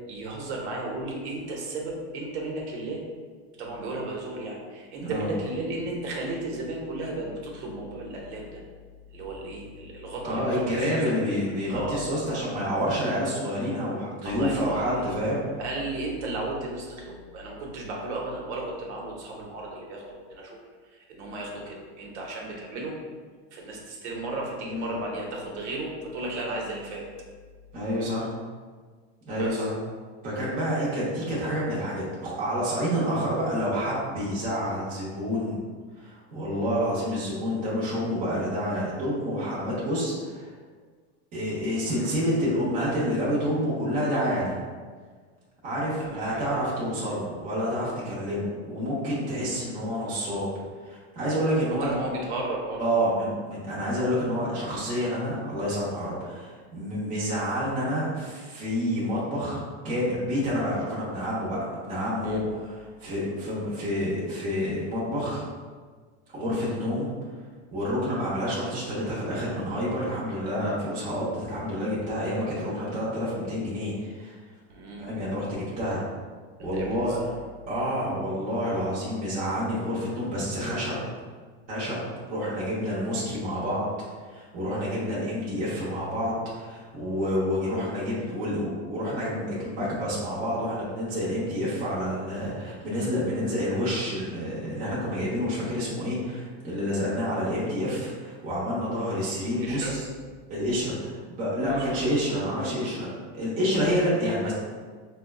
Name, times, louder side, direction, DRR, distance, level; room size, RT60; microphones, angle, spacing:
voice 1, 0.1-3.0 3.6-8.6 9.1-10.9 11.7-12.0 14.2-15.1 15.6-20.6 20.8-22.9 23.5-27.0 29.4-29.7 46.0-46.8 51.7-52.8 62.2-62.4 74.7-75.1 76.7-77.4 99.6-100.0 101.6-102.1 103.8-103.9, right 2 dB, 85° right, -2 dB, 1.0 m, -34 dB
voice 2, 10.2-15.4 24.6-24.9 27.7-28.3 29.2-29.7 30.2-35.6 36.0-40.5 41.3-44.6 45.6-50.5 50.8-51.9 52.8-65.4 66.3-67.1 67.7-74.4 75.0-76.0 76.6-77.2 77.7-81.0 81.7-83.9 84.3-100.0 100.5-103.1 103.3-104.5, equal, 25° right, -8 dB, 0.8 m, -28 dB
5.1 x 2.2 x 2.3 m, 1.5 s
supercardioid pair, 160°, 33 cm